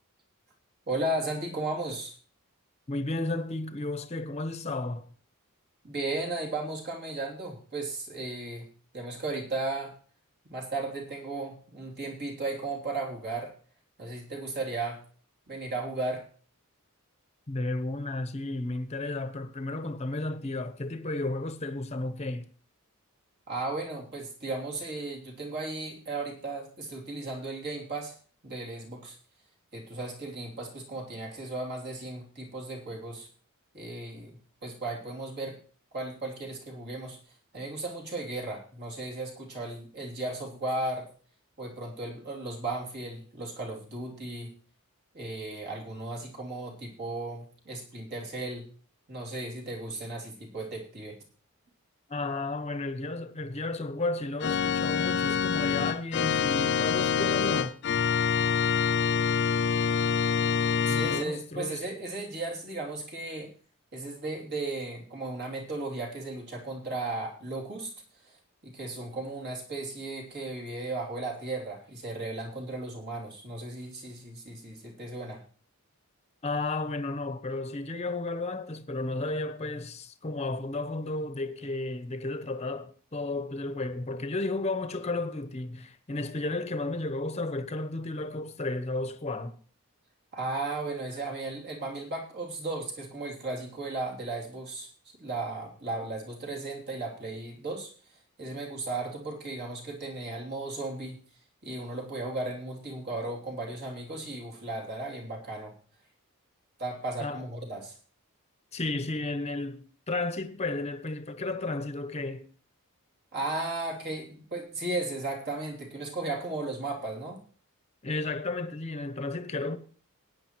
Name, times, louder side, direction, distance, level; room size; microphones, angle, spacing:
voice 1, 0.9-2.2 5.8-8.7 8.9-9.9 10.4-13.5 14.0-15.0 15.5-16.2 23.5-28.1 28.4-29.2 29.7-33.3 33.7-35.6 35.9-37.2 37.5-41.1 41.6-44.5 45.1-48.7 49.1-51.2 60.9-63.5 63.9-67.9 68.2-68.4 68.6-75.4 90.3-97.9 98.4-101.2 101.6-105.7 106.8-108.0 113.3-117.4, right 2 dB, 50° right, 3.0 m, -35 dB
voice 2, 2.9-5.1 17.5-22.5 52.1-57.8 60.8-61.8 76.4-89.6 107.2-107.4 108.7-112.5 118.0-119.8, left 2 dB, 30° left, 0.9 m, -33 dB
Organ, 54.4-61.2, left 6 dB, 50° left, 0.4 m, -26 dB
18.0 x 9.4 x 3.1 m
head